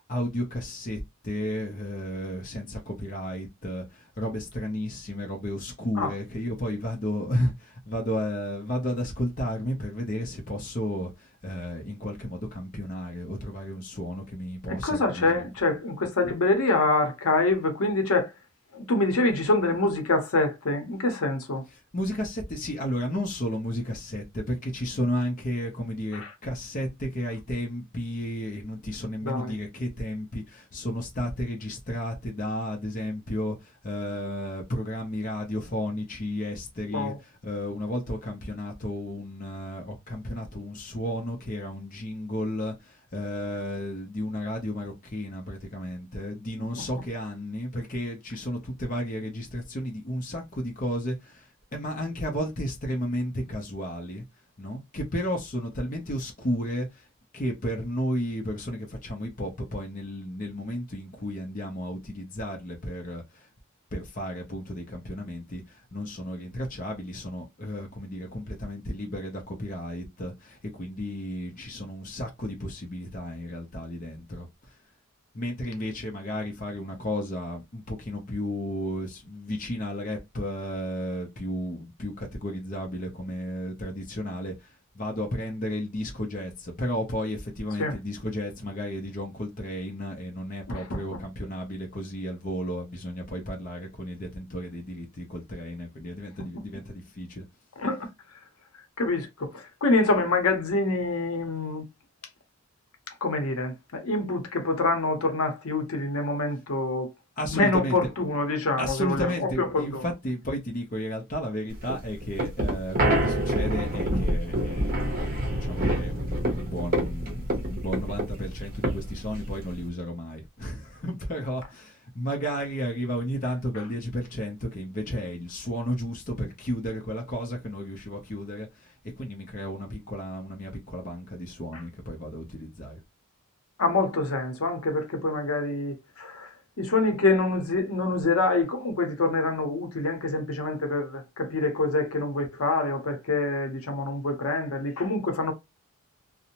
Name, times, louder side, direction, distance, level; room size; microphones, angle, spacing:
voice 1, 0.1-15.5 21.9-54.2 54.6-57.0 57.3-63.5 63.9-74.5 75.3-97.4 107.4-108.0 108.8-133.0, equal, 35° left, 0.6 m, -33 dB
voice 2, 14.7-18.3 18.7-21.6 26.1-26.3 29.3-29.5 36.9-37.2 87.8-88.0 90.7-91.0 97.8-98.1 99.0-101.8 103.2-107.1 107.5-110.0 133.8-136.5 136.8-145.5, left 2 dB, 80° left, 0.7 m, -26 dB
sound 1, 111.8-119.9, right 1 dB, 40° right, 0.7 m, -27 dB
2.6 x 2.1 x 2.8 m
head